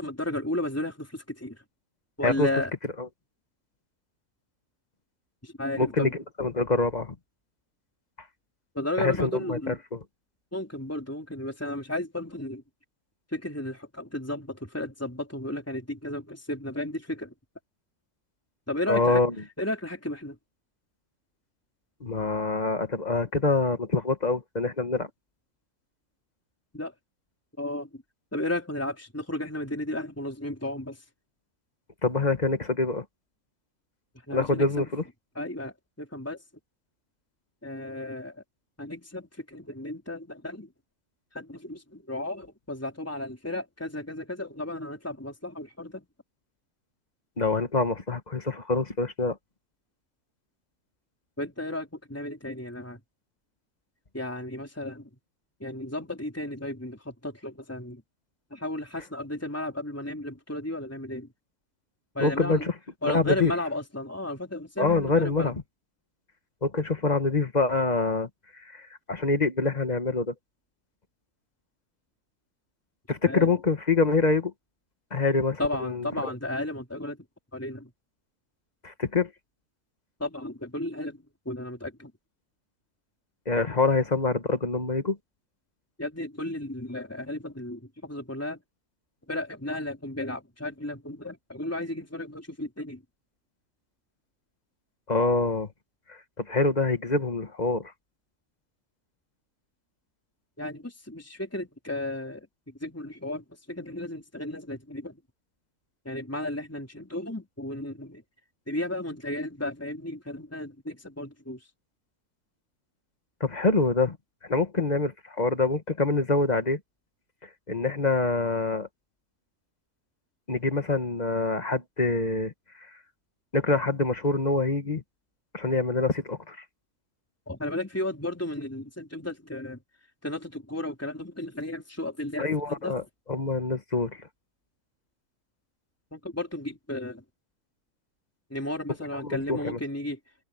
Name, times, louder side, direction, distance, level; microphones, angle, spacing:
voice 1, 0.0-1.6 2.2-2.7 5.4-6.1 8.7-9.8 10.5-12.6 13.3-17.3 18.7-19.2 19.6-20.4 26.7-26.9 27.6-28.0 28.3-31.0 34.3-34.9 35.4-36.4 37.6-38.4 38.8-40.7 41.3-46.1 51.4-53.0 54.1-55.1 55.6-58.0 58.5-61.3 62.1-62.7 63.0-65.5 73.3-73.5 75.6-77.2 77.5-77.9 80.2-82.1 86.0-88.6 89.3-93.0 100.6-105.1 106.1-108.2 108.7-111.6 127.5-129.8 130.2-132.9 136.1-137.2 138.5-140.2, left 1 dB, 10° left, 3.8 m, -34 dB
voice 2, 5.8-6.1 6.4-7.1 9.0-10.0 18.9-19.3 22.0-25.1 32.0-33.0 34.3-35.0 47.4-49.4 62.2-62.7 63.0-63.5 64.8-65.5 66.6-68.3 68.7-70.3 73.1-74.5 75.1-76.1 78.8-79.3 83.4-85.2 95.1-95.7 96.1-97.9 113.4-114.2 114.5-116.8 117.7-118.9 120.5-122.5 123.5-125.0 125.5-126.6 132.4-133.0 133.3-134.2 139.2-139.8, left 3 dB, 30° left, 1.7 m, -25 dB
omnidirectional pair, 1.5 m